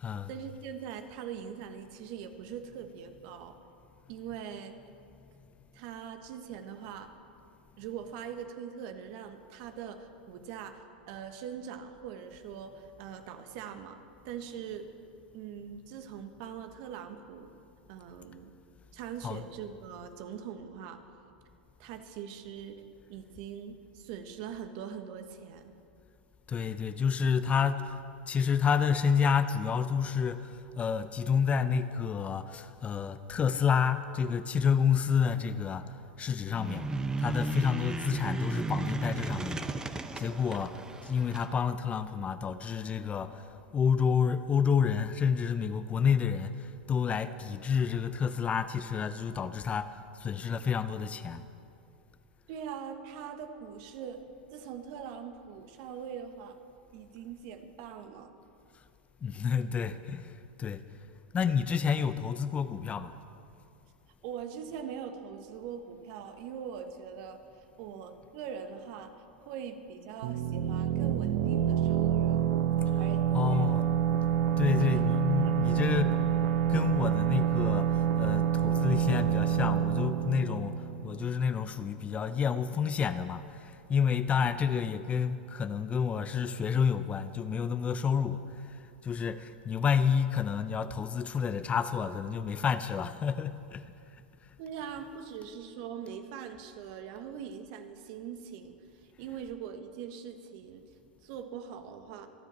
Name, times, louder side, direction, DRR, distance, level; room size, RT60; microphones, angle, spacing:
voice 1, 0.3-3.6 4.1-4.8 5.7-7.1 7.8-14.9 15.3-17.5 17.9-18.5 18.9-21.0 21.8-22.8 23.1-25.8 52.5-54.2 54.5-56.6 56.9-58.3 64.2-69.2 69.4-72.5 73.0-73.8 74.8-75.0 75.3-76.2 94.6-98.7 99.2-100.8 101.2-102.3, right 8 dB, 55° right, 8 dB, 1.3 m, -42 dB
voice 2, 26.5-27.9 28.3-36.9 37.2-39.7 40.2-43.4 43.7-51.4 59.2-60.8 61.3-63.2 73.3-73.8 74.6-76.1 76.7-80.7 81.0-88.4 88.7-93.8, left 6 dB, 25° left, 12 dB, 0.6 m, -29 dB
sound 1, 36.5-41.5, right 3 dB, 15° right, 0.8 m, -34 dB
sound 2, 70.2-81.7, right 10 dB, 70° right, 0.8 m, -27 dB
27.0 x 9.3 x 4.4 m, 2.5 s
hypercardioid pair, 100°, 5 cm